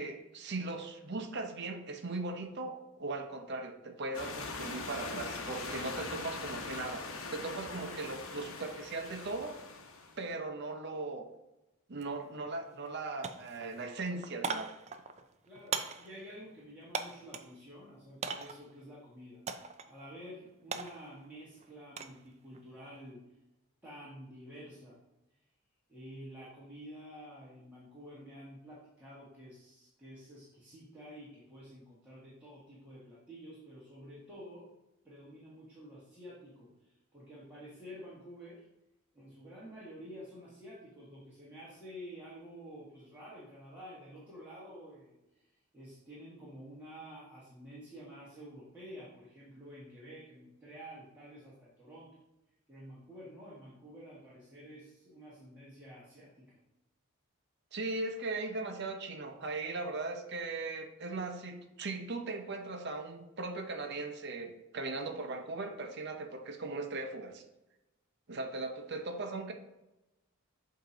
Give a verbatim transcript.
eh, si los buscas bien, es muy bonito, o al contrario, te puede dar muy para atrás, porque no te topas como que nada, te topas como que lo, lo superficial de todo, pero no lo, no, no la, no la, eh, la esencia de nada. Claro, y hay algo que me llama mucho la atención acerca de eso, que es la comida. Al haber una mezcla multicultural tan diversa, eh, la comida en Vancouver me han platicado que es, que es exquisita y que puedes encontrar de todo tipo de platillos, pero sobre todo predomina mucho lo asiático, porque al parecer Vancouver en su gran mayoría son asiáticos, lo que se me hace algo pues raro en Canadá. Del otro lado eh, es, tienen como una ascendencia más europea, por ejemplo en Quebec, en Montreal, tal vez hasta en Toronto, pero en Vancouver no, en Vancouver al parecer es una ascendencia asiática. Sí, es que hay demasiado chino. Ahí la verdad es que, es más, si, si tú te encuentras a un propio canadiense caminando por Vancouver, persínate porque es como una estrella fugaz. O sea, te, la, te topas a un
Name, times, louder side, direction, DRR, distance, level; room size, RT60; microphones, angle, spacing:
voice 1, 0.0-7.0 7.3-9.6 10.2-11.2 11.9-14.7 57.7-67.4 68.3-69.5, right 3 dB, 55° right, 5 dB, 0.8 m, -38 dB
sound 1, 4.1-10.2, left 3 dB, 75° left, 0.9 m, -42 dB
sound 2, 12.0-12.1 12.5-13.0 13.2-17.6 18.2-18.7 19.5-19.9 20.2-22.2 22.5-23.0, right 5 dB, 30° right, 0.4 m, -40 dB
voice 2, 15.5-23.2 23.8-25.0 25.9-34.7 35.0-38.7 39.1-52.2 52.7-56.6, equal, 5° right, -9 dB, 1.5 m, -50 dB
7.7 x 2.9 x 5.0 m, 0.95 s
head